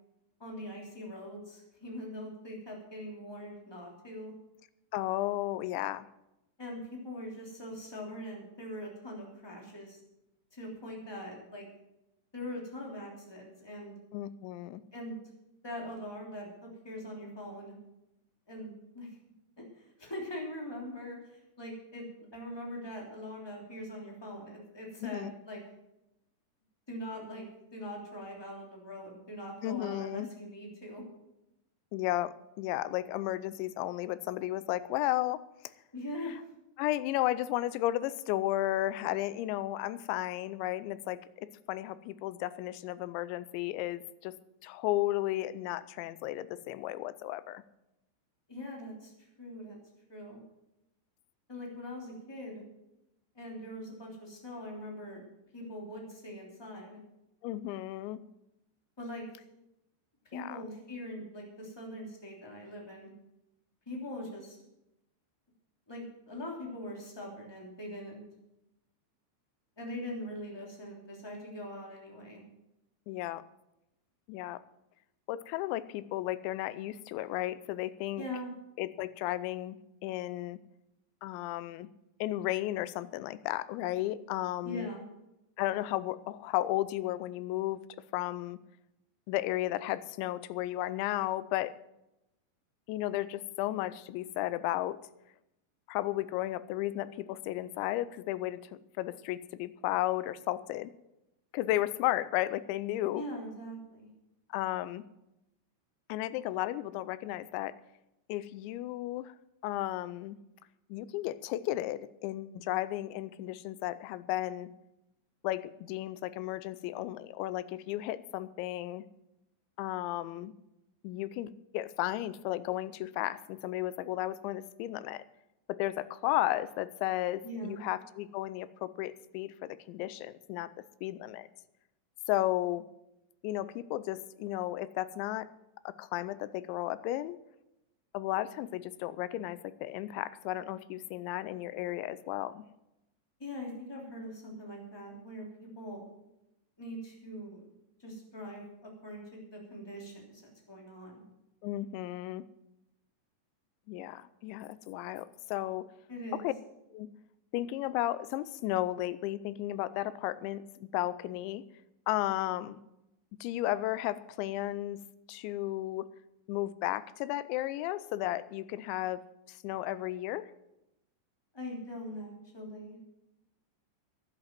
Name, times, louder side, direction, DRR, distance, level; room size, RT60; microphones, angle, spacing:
voice 1, 0.4-4.3 6.6-10.0 10.5-11.7 12.3-14.0 14.9-15.1 15.6-17.7 18.5-18.7 18.9-19.2 19.6-25.6 26.9-31.0 35.9-36.5 48.5-49.8 50.1-50.4 51.5-52.6 53.3-55.2 55.5-57.0 59.0-59.4 60.3-63.1 63.9-64.6 65.9-68.2 69.8-72.4 78.2-78.5 84.6-85.0 103.1-104.1 127.4-127.8 143.4-146.0 146.8-147.7 148.0-151.2 156.1-156.5 171.5-173.0, left 1 dB, 5° left, -1 dB, 2.4 m, -42 dB
voice 2, 4.9-6.1 14.1-14.8 25.0-25.3 29.6-30.3 31.9-35.4 36.8-44.3 44.6-47.6 57.4-58.2 60.3-60.6 73.1-73.4 74.3-74.6 75.3-78.2 78.8-80.6 81.2-81.9 82.2-84.9 85.6-87.8 88.1-88.6 89.3-91.7 92.9-95.0 95.9-98.6 99.0-100.9 101.5-103.2 104.5-105.0 106.1-107.8 108.3-109.3 109.6-110.4 110.9-114.7 115.4-119.0 119.8-120.5 121.0-125.2 125.7-131.5 132.3-132.9 133.4-135.5 135.9-137.4 138.1-142.6 151.6-152.4 153.9-155.9 156.3-156.5 156.9-157.1 157.5-161.6 162.1-162.8 163.4-165.0 165.3-166.1 166.5-169.2 169.5-170.5, left 15 dB, 85° left, 16 dB, 3.0 m, -34 dB
11.5 x 10.5 x 7.5 m, 0.88 s
omnidirectional pair, 5.2 m